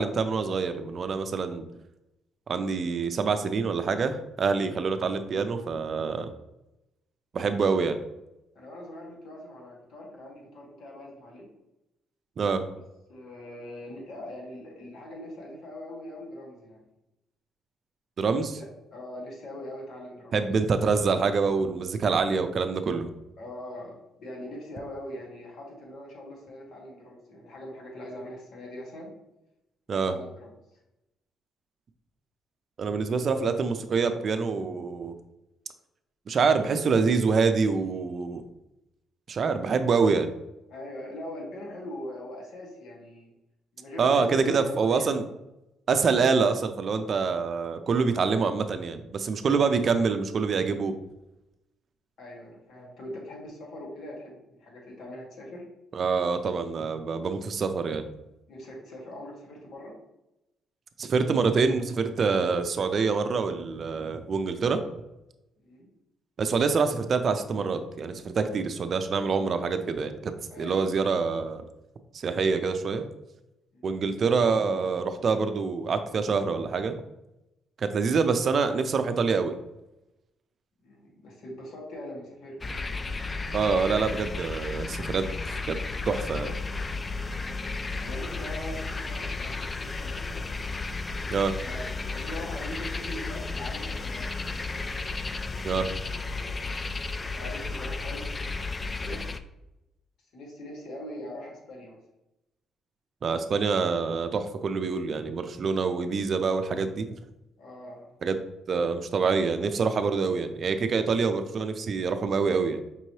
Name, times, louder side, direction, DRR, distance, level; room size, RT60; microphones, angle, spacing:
voice 1, 0.0-1.7 2.5-6.3 7.3-8.0 12.4-12.6 18.2-18.6 20.3-23.1 29.9-30.1 32.8-35.1 36.3-38.4 39.3-40.3 44.0-45.2 45.9-50.9 55.9-58.1 61.0-64.8 66.4-70.3 70.6-71.6 72.1-73.0 73.8-77.0 77.8-79.6 83.5-85.3 85.7-85.8 86.1-86.5 91.3-91.5 95.6-95.9 103.2-107.1 108.2-108.4 108.7-112.8, right 5 dB, 50° right, 8 dB, 0.4 m, -26 dB
voice 2, 8.5-11.5 13.1-16.8 18.5-20.3 23.4-29.1 29.9-30.5 40.7-43.3 43.7-45.1 48.1-48.5 52.2-55.6 58.5-59.9 65.6-65.9 70.5-70.8 73.7-73.9 80.8-82.6 87.4-87.7 88.0-90.4 91.2-91.8 92.1-94.7 96.0-96.9 97.3-98.6 99.0-99.2 100.3-102.0 107.6-108.1 110.0-110.1 110.9-111.2, left 1 dB, 70° left, -2 dB, 1.6 m, -42 dB
sound 1, 82.6-99.4, left 3 dB, 25° left, 0.3 m, -33 dB
5.3 x 3.0 x 2.8 m, 0.91 s
cardioid pair, 90°, 0 cm